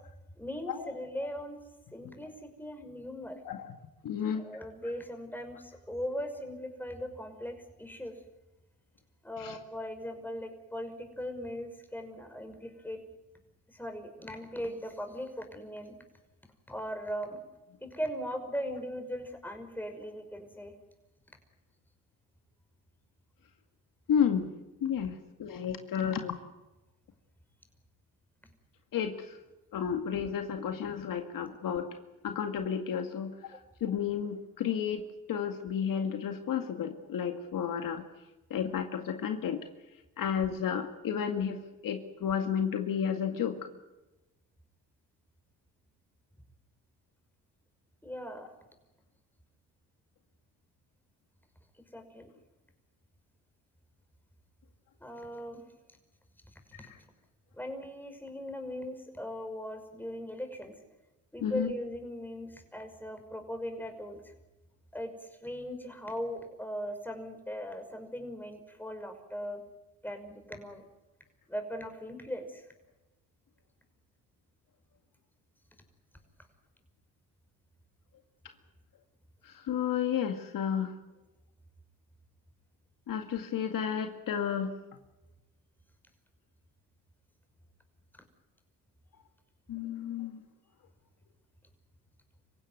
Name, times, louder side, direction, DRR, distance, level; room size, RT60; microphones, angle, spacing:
voice 1, 0.4-1.6 1.9-3.4 4.3-8.1 9.2-13.0 13.7-15.9 16.7-17.4 17.8-20.7 48.0-48.5 51.9-52.3 55.0-55.6 56.4-56.9 57.5-60.8 61.3-64.3 64.9-69.6 70.0-70.8 71.5-72.7, equal, 5° left, 5 dB, 5.7 m, -39 dB
voice 2, 4.0-4.4 9.4-9.6 24.1-24.5 24.8-26.4 28.9-29.4 29.7-31.9 32.2-35.0 35.3-38.0 38.5-39.7 40.2-43.7 61.4-61.7 79.4-80.9 83.1-84.7 89.7-90.4, left 8 dB, 60° left, 6 dB, 2.2 m, -32 dB
26.0 x 16.0 x 9.4 m, 1.0 s
supercardioid pair, 65°, 37 cm